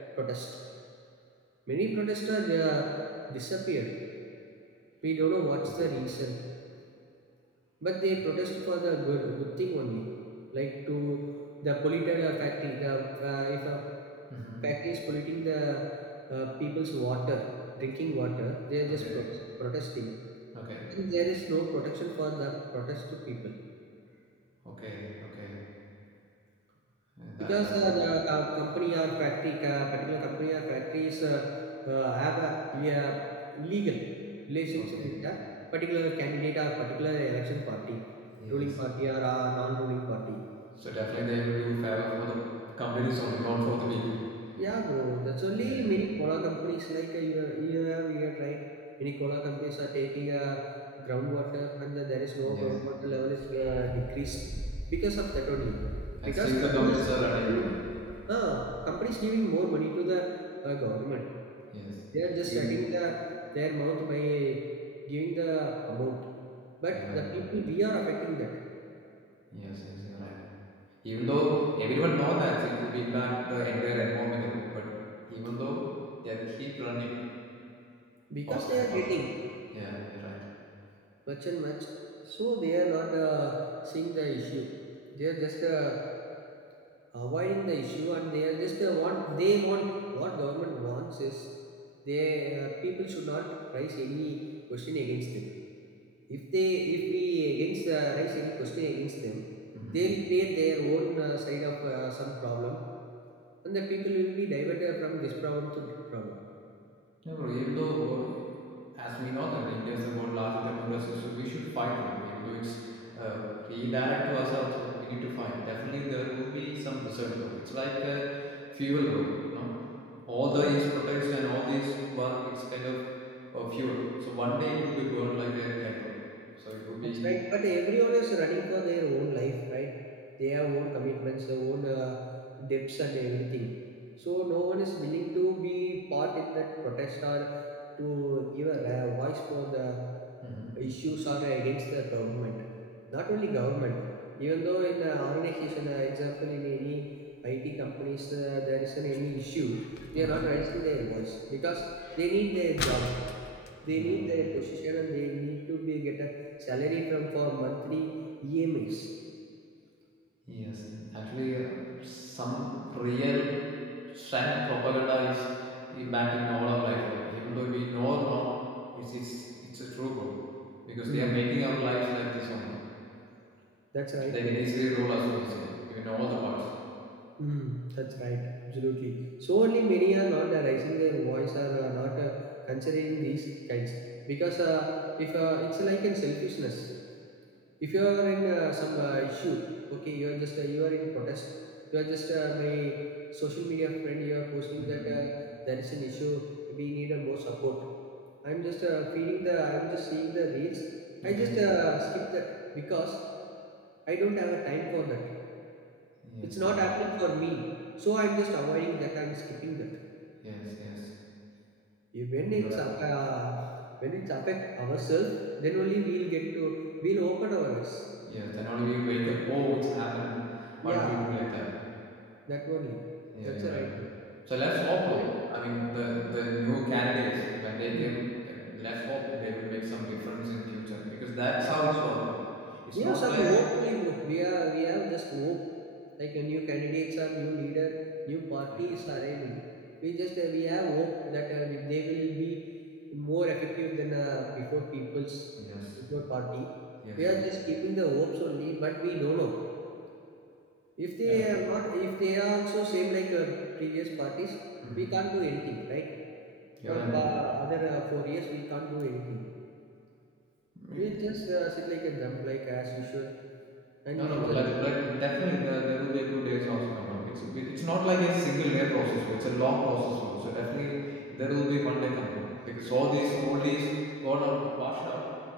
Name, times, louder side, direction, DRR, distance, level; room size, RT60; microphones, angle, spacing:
voice 1, 0.2-0.5 1.7-3.0 3.3-4.0 5.0-6.5 7.8-10.1 10.5-11.3 11.6-13.9 14.6-15.9 16.3-19.3 19.6-20.1 20.9-23.6 27.4-33.2 33.5-34.1 34.5-35.4 35.7-38.0 38.5-40.4 44.6-48.6 49.0-50.7 51.0-54.5 54.9-55.8 56.2-57.6 58.3-60.3 60.6-61.3 62.1-63.2 63.5-64.6 65.1-66.3 66.8-68.6 78.3-79.3 81.3-81.9 82.2-84.8 85.1-86.1 87.1-91.5 92.1-94.4 94.7-95.5 96.3-99.5 99.9-102.9 103.6-106.4 120.6-120.7 127.0-130.0 130.4-132.3 132.6-133.7 134.2-137.5 138.0-140.1 140.7-142.6 143.1-144.1 144.4-147.1 147.4-149.8 150.1-151.9 152.2-153.2 153.8-158.1 158.4-159.1 171.1-171.4 173.9-174.6 177.4-182.4 182.7-184.0 184.3-186.9 187.8-191.5 191.9-193.0 193.3-195.4 195.7-197.9 198.4-200.8 201.2-203.2 204.1-205.3 206.4-207.7 208.0-209.9 212.1-213.7 214.0-218.1 220.8-221.2 222.5-223.0 223.4-224.1 225.1-225.3 227.9-228.2 231.6-231.7 232.9-235.6 236.2-238.0 238.3-239.6 240.0-242.6 243.1-245.5 246.0-246.7 247.2-249.6 251.0-254.6 255.0-256.1 256.9-259.4 261.0-263.3 264.1-264.6 273.1-273.2, right 3 dB, 65° right, 2 dB, 0.5 m, -31 dB
voice 2, 14.3-14.6 19.0-19.2 20.5-20.9 24.7-25.6 27.2-27.7 34.8-35.1 38.4-38.7 40.8-42.5 42.8-44.3 45.6-45.8 52.5-52.8 56.2-57.7 61.7-62.1 62.4-62.7 66.9-67.2 69.5-70.4 71.0-75.0 75.3-75.9 76.2-77.3 78.5-79.0 79.7-80.4 99.8-100.0 107.2-108.4 108.9-119.7 120.3-123.0 123.5-126.2 126.7-127.2 140.4-140.8 150.3-150.4 153.9-154.4 160.5-163.7 164.1-168.6 168.9-170.3 170.9-172.7 174.3-176.7 194.8-195.1 201.2-201.5 206.2-206.9 210.4-211.2 212.5-212.8 218.3-221.8 223.3-223.8 224.5-232.4 232.9-233.5 238.7-238.8 245.6-246.0 247.0-247.2 251.3-251.4 254.8-255.1 256.8-257.3 260.8-261.1 264.2-273.9 274.2-275.3, equal, 30° right, -5 dB, 1.8 m, -32 dB
Wind, 53.4-59.3, right 1 dB, 5° right, 0.3 m, -40 dB
sound 1, 145.6-154.9 155.2-155.3 155.6-155.9 156.5-156.6 157.1-157.2 157.5-157.6 157.9-158.0, left 3 dB, 55° left, 0.7 m, -43 dB
10.0 x 4.7 x 7.4 m, 2.6 s
head